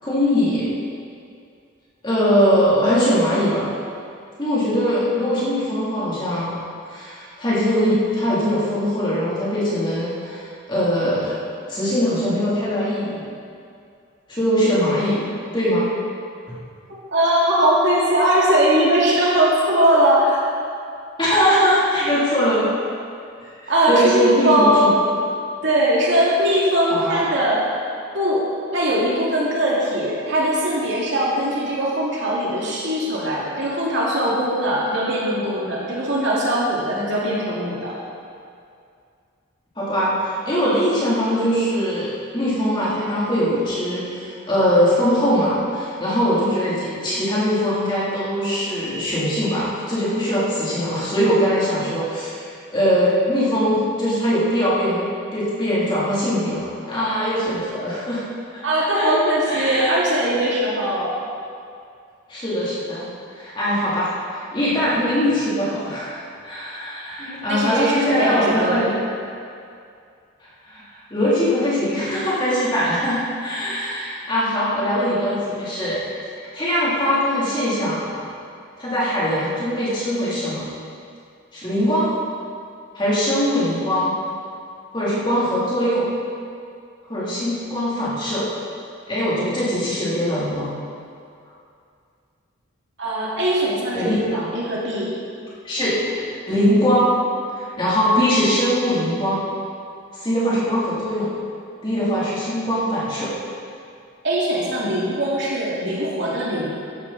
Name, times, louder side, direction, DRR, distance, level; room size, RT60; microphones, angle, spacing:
voice 1, 0.0-0.7 2.0-3.7 4.4-6.6 6.9-11.4 11.7-13.2 14.3-15.2 15.5-15.8 16.5-16.6 21.2-22.7 23.6-24.9 26.9-27.2 39.7-55.0 55.3-58.3 58.5-58.6 58.9-59.1 59.5-59.9 62.3-63.0 63.3-69.0 70.6-76.0 76.5-78.2 78.8-80.6 81.5-82.1 82.9-84.1 84.9-86.1 87.1-88.5 89.1-90.7 93.9-94.5 95.6-96.1 96.5-97.1 97.5-99.4 100.2-101.3 101.8-103.3, equal, 25° left, -9 dB, 3.3 m, -21 dB
voice 2, 17.1-20.4 23.7-24.9 25.6-27.8 28.1-28.4 28.7-37.9 58.6-61.1 67.5-68.9 93.0-95.1 104.2-106.7, right 1 dB, 60° right, -5 dB, 2.7 m, -20 dB
13.5 x 11.0 x 4.3 m, 2.4 s
head